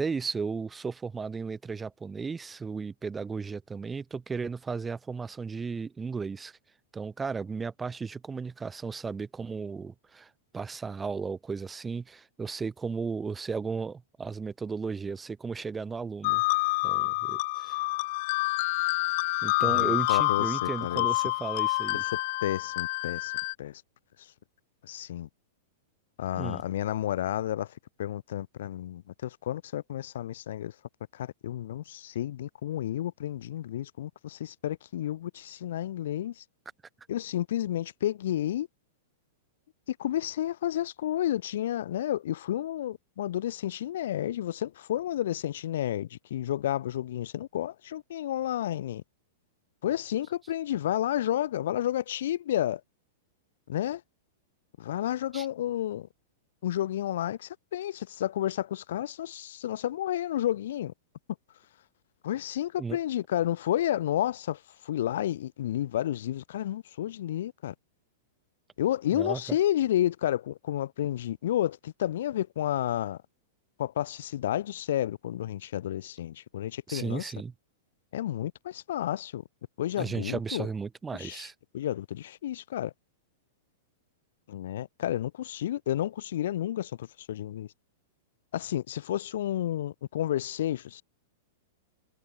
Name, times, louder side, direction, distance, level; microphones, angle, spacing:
voice 1, 0.0-6.6 6.9-16.4 16.8-17.8 19.4-22.0 26.3-26.6 55.3-55.5 62.8-63.0 69.1-69.6 76.9-77.5 80.0-81.5, right 5 dB, 10° right, 2.2 m, -35 dB
sound 1, 16.2-23.5, left 22 dB, 50° left, 1.8 m, -28 dB
voice 2, 19.6-21.1 21.9-23.3 23.6-23.8 24.2-24.3 24.8-25.3 26.2-30.7 31.1-36.4 37.1-38.7 39.9-49.0 49.8-52.8 53.7-54.0 54.8-56.1 56.6-60.9 62.2-67.7 68.8-73.2 73.8-77.3 78.1-79.4 79.8-80.7 81.2-81.5 81.7-82.9 84.5-87.7 88.5-91.0, left 12 dB, 70° left, 1.5 m, -31 dB
supercardioid pair, 155°, 0 cm